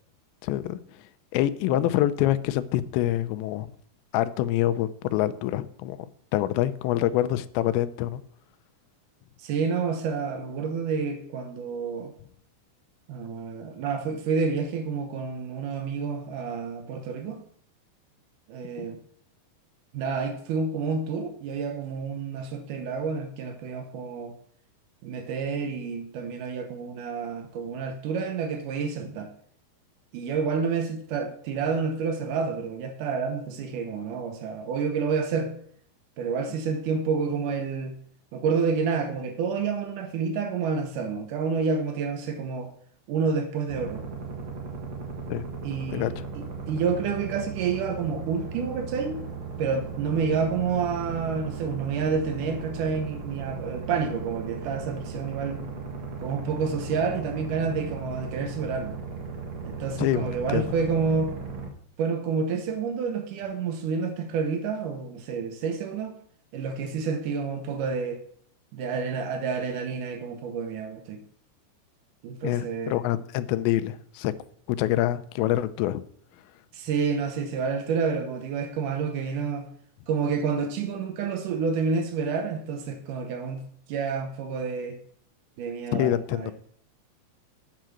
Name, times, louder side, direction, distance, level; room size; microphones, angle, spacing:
voice 1, 0.4-1.0 1.3-3.7 4.1-8.2 18.8-18.9 45.3-45.5 45.9-46.3 60.0-60.7 72.4-74.3 74.7-76.0 85.9-86.5, left 13 dB, 90° left, 2.9 m, -26 dB
voice 2, 9.4-12.1 13.1-17.4 18.5-19.0 19.9-24.4 25.0-29.3 30.1-35.5 36.2-38.0 38.3-42.7 43.1-44.1 45.6-49.2 49.6-55.6 56.2-59.0 59.6-61.3 62.0-66.2 66.5-68.2 68.7-71.2 72.2-73.0 76.7-79.7 80.1-85.0 85.6-86.5, right 5 dB, 85° right, 1.8 m, -29 dB
sound 1, 43.7-61.7, right 4 dB, 55° right, 1.5 m, -37 dB
8.8 x 5.8 x 7.7 m
omnidirectional pair, 5.0 m